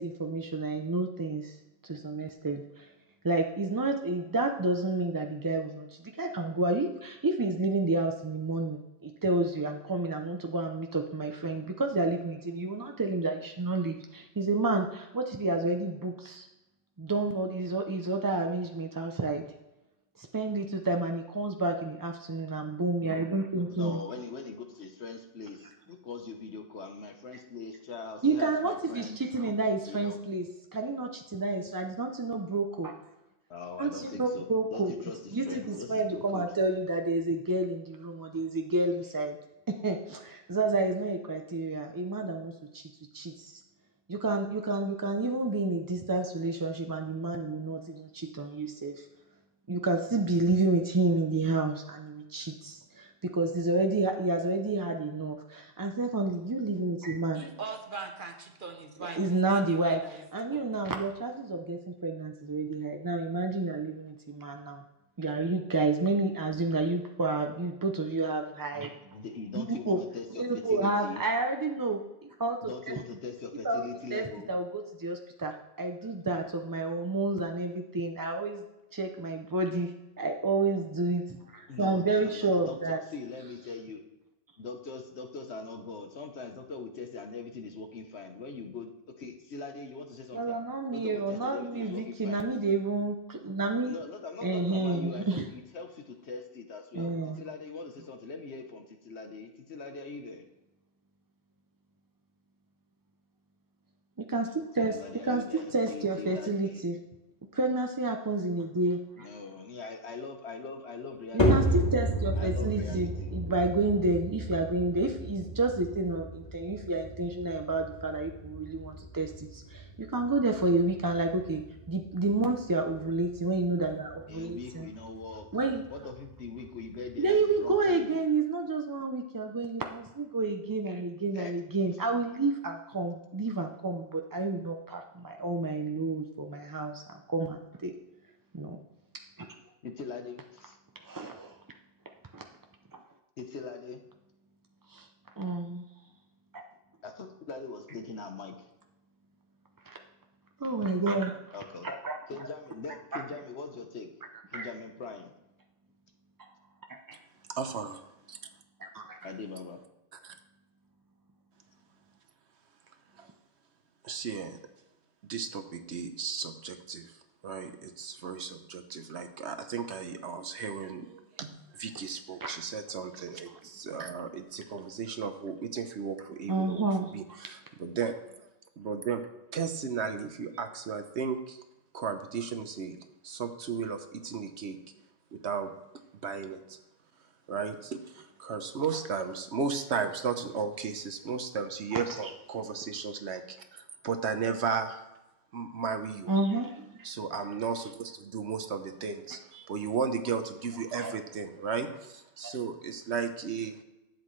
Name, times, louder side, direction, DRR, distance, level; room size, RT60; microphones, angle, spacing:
voice 1, 0.0-1.6 1.9-2.9 3.2-16.5 17.0-19.4 20.2-24.0 28.2-30.5 30.7-32.9 33.8-34.9 35.3-39.4 39.7-42.8 43.1-43.6 44.1-49.1 49.7-57.4 59.0-64.8 65.2-68.9 69.5-70.0 70.4-72.0 72.4-72.6 72.9-73.0 73.6-73.8 74.1-78.6 78.9-79.9 80.2-83.0 90.3-93.9 94.4-95.5 96.9-97.4 104.3-105.0 105.3-107.0 107.5-109.3 111.3-121.6 121.9-124.9 125.5-125.8 127.2-137.0 137.3-137.9 138.5-138.8 139.4-139.5 141.0-141.5 142.3-142.4 144.9-145.1 145.4-145.8 146.5-146.6 149.9-150.0 150.6-151.4 151.8-152.2 153.1-153.2 154.5-154.7 157.1-157.2 158.8-159.3 172.4-172.6 176.5-177.1 192.1-192.2 196.3-196.9 200.9-201.1 202.4-202.5, right 3 dB, 30° right, 4 dB, 0.4 m, -30 dB
voice 2, 23.7-29.2 29.8-30.2 33.5-36.5 69.1-71.2 72.6-74.5 81.7-82.8 83.1-84.0 84.6-88.9 89.2-90.6 90.9-92.4 93.8-100.4 104.8-106.8 109.2-111.9 112.3-113.3 124.3-125.5 125.9-128.2 131.3-131.5 139.8-140.8 143.4-144.0 147.0-148.7 151.5-151.9 152.3-154.1 154.5-155.3 159.2-159.8, left 4 dB, 65° left, 5 dB, 1.2 m, -41 dB
voice 3, 57.3-60.2 60.5-60.6, right 4 dB, 45° right, 4 dB, 1.2 m, -41 dB
sound 1, 111.4-127.8, equal, 20° left, 2.8 m, -34 dB
voice 4, 157.5-158.0 158.3-158.4 160.2-160.3 163.2-163.3 164.0-164.6 165.3-167.1 167.4-178.2 178.8-179.2 179.5-181.6 181.9-183.0 183.2-184.8 185.3-185.7 186.2-186.8 187.5-195.1 195.5-196.3 197.0-203.8, right 6 dB, 70° right, 8 dB, 1.1 m, -35 dB
12.0 x 7.8 x 3.2 m, 0.95 s
omnidirectional pair, 1.2 m